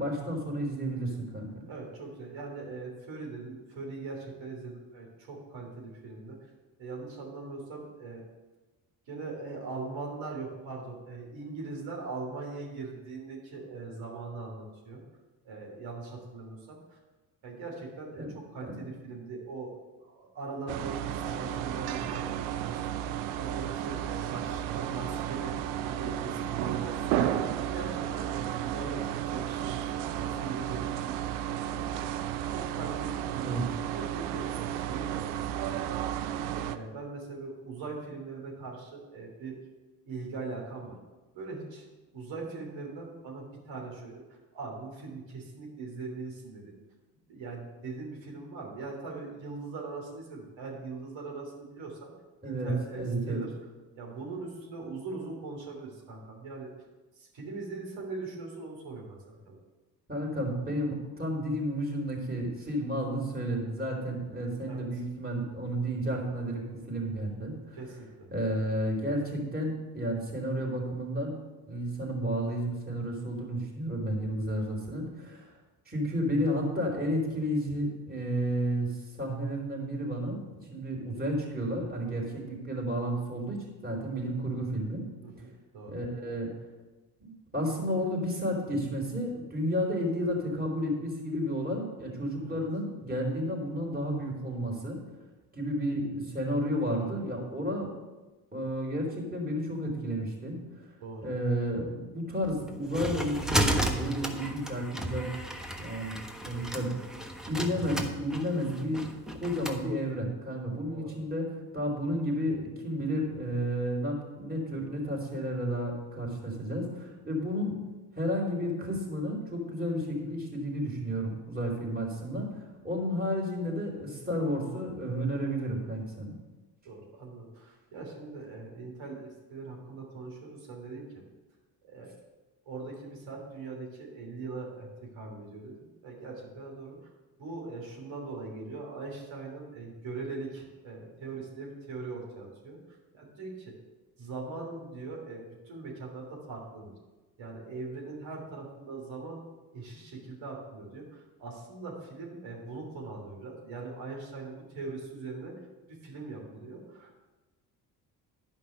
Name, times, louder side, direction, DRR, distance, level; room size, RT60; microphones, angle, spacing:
voice 1, 0.0-1.6 18.2-18.8 33.4-33.6 52.4-52.7 53.0-53.4 60.1-67.8 68.3-71.3 71.7-75.5 75.9-85.0 85.8-86.5 87.2-95.0 95.5-97.9 98.5-100.6 101.2-105.3 105.8-106.2 106.4-106.9 107.5-109.1 109.3-111.5 111.7-117.8 118.2-126.3, equal, 20° right, -2 dB, 4.1 m, -32 dB
voice 2, 1.7-6.5 6.8-8.2 9.1-15.0 15.4-17.0 17.4-19.7 20.0-27.2 27.6-32.1 32.5-33.6 33.9-35.3 36.2-39.6 40.1-41.0 41.3-41.9 42.1-46.7 47.3-52.1 52.4-53.5 53.9-56.7 57.1-59.6 64.7-64.8 67.7-68.3 85.2-86.0 92.5-92.6 101.0-101.3 110.9-111.2 126.8-131.2 131.8-132.1 132.6-137.0 137.4-143.7 144.2-146.9 147.4-149.4 149.7-155.6 155.9-157.2, right 3 dB, 60° right, -1 dB, 3.2 m, -41 dB
sound 1, 20.7-36.8, right 11 dB, 80° right, 0.7 m, -33 dB
sound 2, 102.4-109.8, right 1 dB, ahead, 1.3 m, -33 dB
11.0 x 5.3 x 6.7 m, 1.2 s
hypercardioid pair, 50°, 50 cm